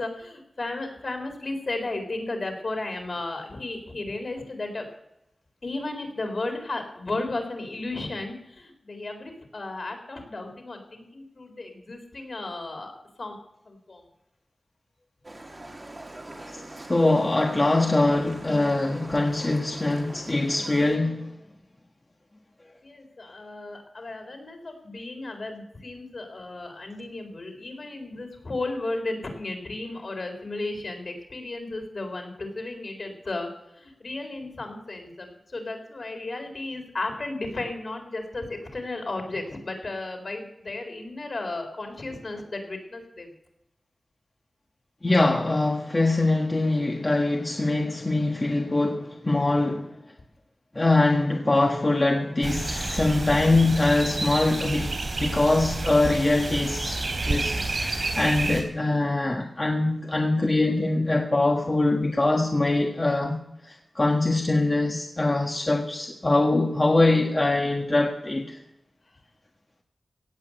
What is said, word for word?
fam- famously said, I think, uh, therefore I am. Uh, he he realized that uh, even if the world ha- world was an illusion, the every uh, act of doubting or thinking through the existing uh, some some form. So at last, our uh, consciousness it's real. Yes, uh, our awareness of being aware seems uh, undeniable. Even in this whole world, it's in a dream or a simulation. The experience is the one perceiving it. It's uh, real in some sense. Um, So that's why reality is often defined not just as external objects, but uh, by their inner uh, consciousness that witness them. Yeah, uh, fascinating. Uh, it makes me feel both small and powerful at this sometimes uh, small be- because uh, reality is twist and uh, un- uncreating uh, powerful because my uh, consciousness uh, shapes how how I uh, interpret it.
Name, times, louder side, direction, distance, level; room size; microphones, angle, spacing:
voice 1, 0.0-4.9 5.6-12.9 13.2-13.4 13.7-14.0 22.8-33.5 33.8-43.3, left 2 dB, 55° left, 3.9 m, -34 dB
Livestock farm animals working animals, 15.2-21.0, right 1 dB, 30° right, 2.2 m, -43 dB
voice 2, 16.5-21.2 45.0-49.9 50.7-63.4 63.6-68.6, left 2 dB, 30° left, 1.5 m, -23 dB
sound 1, 52.4-58.6, right 2 dB, 60° right, 3.8 m, -29 dB
17.0 x 8.3 x 7.8 m
wide cardioid pair, 100°, 0 cm